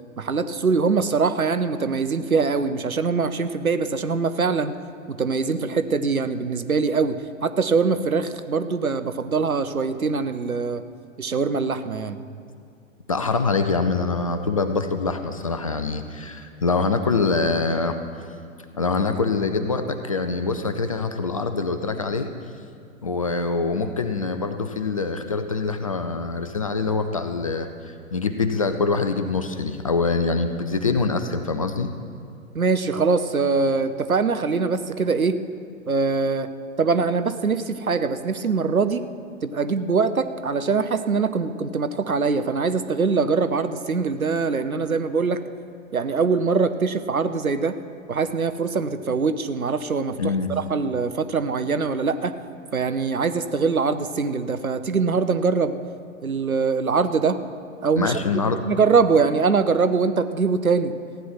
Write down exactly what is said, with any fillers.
محلات السوري هم الصراحة يعني متميزين فيها قوي، مش عشان هم وحشين في الباقي، بس عشان هم فعلا متميزين في الحتة دي يعني بالنسبة لي قوي. حتى الشاورما الفراخ برضو ب- بفضلها شويتين عن ال- الشاورما اللحمة يعني. لا حرام عليك يا عم، ده انا على طول بقى بطلب لحمه الصراحه يعني. لو هناكل آه، لو هناكل جيت بوقتك يعني. بص انا كده كده هطلب العرض اللي قلت لك عليه، و- وممكن برضو في الاختيار التاني اللي احنا رسينا عليه، اللي هو بتاع ال- نجيب بيتزا كل واحد يجيب نص دي، او يعني بيتزتين ونقسم، فاهم قصدي؟ ماشي خلاص، آه، اتفقنا. خلينا بس كده ايه، آه، طب انا انا بس نفسي في حاجه، بس نفسي المره دي تبقى جيت بوقتك، علشان انا حاسس ان انا كنت كنت مضحوك عليا، فانا عايز استغل اجرب عرض السنجل ده، لان انا زي ما بقول لك يعني اول مره اكتشف عرض زي ده، وحاسس ان هي فرصه ما تتفوتش، وما اعرفش هو مفتوح الصراحه مم. لفتره معينه ولا لا. فيعني عايز استغل عرض السنجل ده، فتيجي النهارده نجرب ال- العرض ده، او مش ماشي النهارده. نجربه يعني، انا اجربه وانت تجيبه تاني.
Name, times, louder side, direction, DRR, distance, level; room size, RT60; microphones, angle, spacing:
voice 1, 0.2-4.7 5.1-10.8 11.2-12.2 32.5-35.4 35.9-36.5 36.8-39.0 39.4-45.4 45.9-47.7 48.1-52.3 52.7-55.7 56.2-57.4 57.8-58.2 58.5-60.9, right 4 dB, 85° right, 11 dB, 0.8 m, -23 dB
voice 2, 13.1-18.0 18.7-22.3 23.0-27.7 28.1-31.9 50.2-50.5 58.0-58.6, left 4 dB, 25° left, 8 dB, 0.4 m, -24 dB
15.0 x 9.3 x 5.8 m, 2.3 s
figure-of-eight pair, 115°, 41 cm